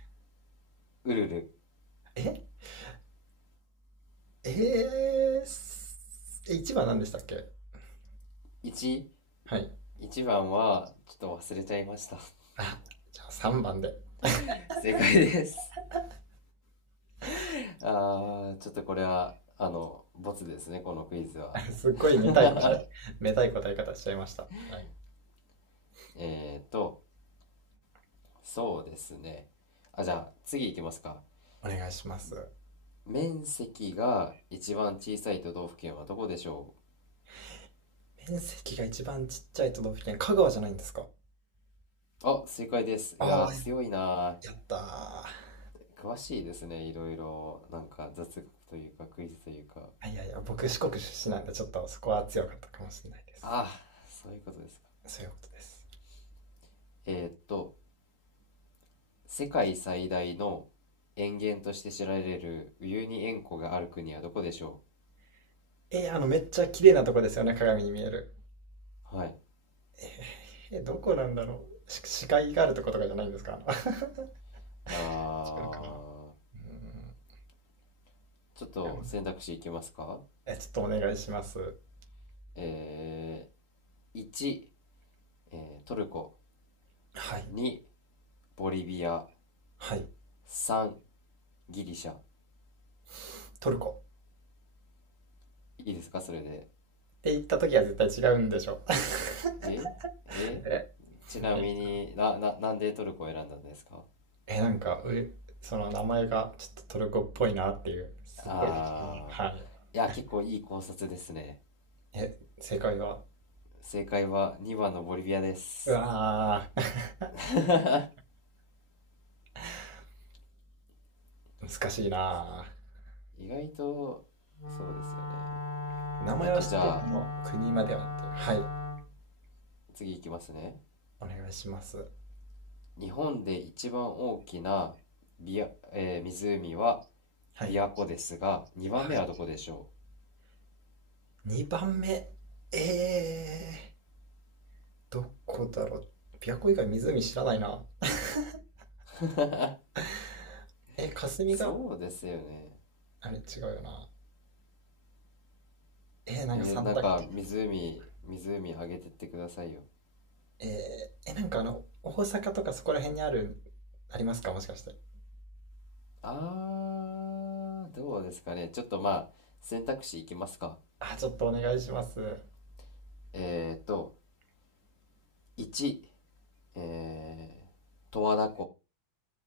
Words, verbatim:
うるる。ええー、すえ、一番何でしたっけ？いち、はい。いちばんはちょっと忘れちゃいました。あ、じゃあさんばんで。正解です。あー、ちょっとこれは、あの、ボツですね、このクイズは。すっごいめたい答え、めたい答え方しちゃいました。はい。えーと、そうですね。あ、じゃあ次いきますか。お願いします。面積が一番小さい都道府県はどこでしょ面積が一番ちっちゃい都道府県、香川じゃないんですか？う？あ、正解です。いやー、ああ、強いなやったー。詳しいですね。いろいろ、なんか雑学というか、クイズというか。ー。いやいや、僕四国出身なんで、ちょっとそこは強かったかもしれないです。あ、そういうことですか。そういうことです。えーっと、世界最大の塩源として知られるウユニ塩湖がある国はどこでしょえー、あの、めっちゃ綺麗なとこですよね、鏡に見える。う？はい。えー、どこなんだろう。し視界があるとことかじゃないんですか？違うかな。あうーん。ー、ちょっいやと選択肢いきますか。え、ちょっとお願いします。えー、いち、えートルコ、はい。に、ボリビア、はい。さん、ギリシャ。トルコ。いいですか、それで。って言った時は絶対違うんでしょ。えええ、ちなみにな、な、なんでトルコを選んだんですか？え、なんか、う、その名前がちょっとトルコっぽいなっていう、すごい、あはい。いや、結構いい考察ですね。え、正解は？正解はにばんのボリビアでうす。わー、難しいな意外と、そうですよね。ぁ。名前えっはと、知っじてるゃのあ、も国まではっていう。はい。次いきますね。お願いします。日本で一番大きなビア、えー湖ははい。琵琶湖ですが、にばんめははい。どこでしょにばんめ。えー、どこだろう。琵琶湖以外湖知らないな。う？え、霞が、そうですよね。あれ違うよな。えー、なんかえー、なんか三択。湖、湖上げてってくださいよ。えー、え、なんかあの、大阪とかそこら辺にある、ありますかもしかして。あー、どうですかね。ちょっとまあ、選択肢いきますか。あ、ちょっとお願いします。えーと、いち、えー、十和田湖。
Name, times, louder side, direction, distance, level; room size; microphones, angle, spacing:
voice 1, 1.0-1.4 8.6-9.0 10.0-10.8 11.2-12.3 14.2-15.7 17.3-19.3 19.6-21.6 22.2-22.7 24.5-24.9 26.1-26.9 28.4-29.4 30.0-31.2 32.2-32.3 33.1-36.7 42.2-44.4 46.0-48.3 48.7-48.9 49.2-49.9 53.4-54.7 57.1-57.6 59.3-60.6 61.2-64.8 69.1-69.3 74.9-76.3 78.6-80.2 82.6-83.4 84.1-84.6 85.5-86.3 87.5-87.8 88.6-89.2 90.5-90.9 91.7-92.1 95.8-96.6 99.6-99.9 100.3-100.6 101.3-104.0 108.4-109.3 109.9-111.5 113.8-115.9 117.3-118.1 123.4-124.2 124.8-125.0 125.3-125.4 126.6-127.0 129.9-130.8 133.0-134.9 135.4-137.0 137.7-139.8 149.1-149.7 150.9-151.0 151.6-152.7 156.5-159.0 159.3-159.8 166.2-169.2 169.7-170.7 173.3-174.1 175.6-175.9 176.7-177.6 178.1-178.6, left 3 dB, 40° left, 1.7 m, -33 dB
voice 2, 2.2-3.0 4.4-5.9 6.4-7.4 9.5-9.7 12.6-12.8 13.1-15.0 15.9-16.2 17.2-17.6 21.5-22.8 23.2-24.4 24.6-24.8 26.0-26.1 31.6-32.5 37.3-37.7 38.2-41.1 43.2-43.6 44.4-45.6 50.0-53.2 55.0-55.7 65.9-68.3 70.0-74.3 74.9-75.2 75.6-76.0 76.5-77.1 78.8-79.1 80.5-81.7 87.1-87.5 89.8-90.1 93.1-94.0 97.2-100.8 101.3-101.6 104.5-105.3 105.6-108.1 108.4-109.6 112.1-113.2 115.9-117.5 119.5-120.0 121.6-122.7 126.2-128.7 131.2-132.1 137.6-137.7 139.0-139.2 141.4-142.3 142.7-143.9 145.1-146.0 146.4-148.6 150.0-150.6 151.0-151.7 153.2-154.0 156.3-157.1 160.6-163.5 164.1-164.8 171.0-172.4, right 4 dB, 25° right, 0.6 m, -31 dB
Wind instrument woodwind instrument, 124.6-129.1, left 2 dB, 20° left, 4.2 m, -36 dB
16.5 x 7.2 x 2.2 m
omnidirectional pair, 2.2 m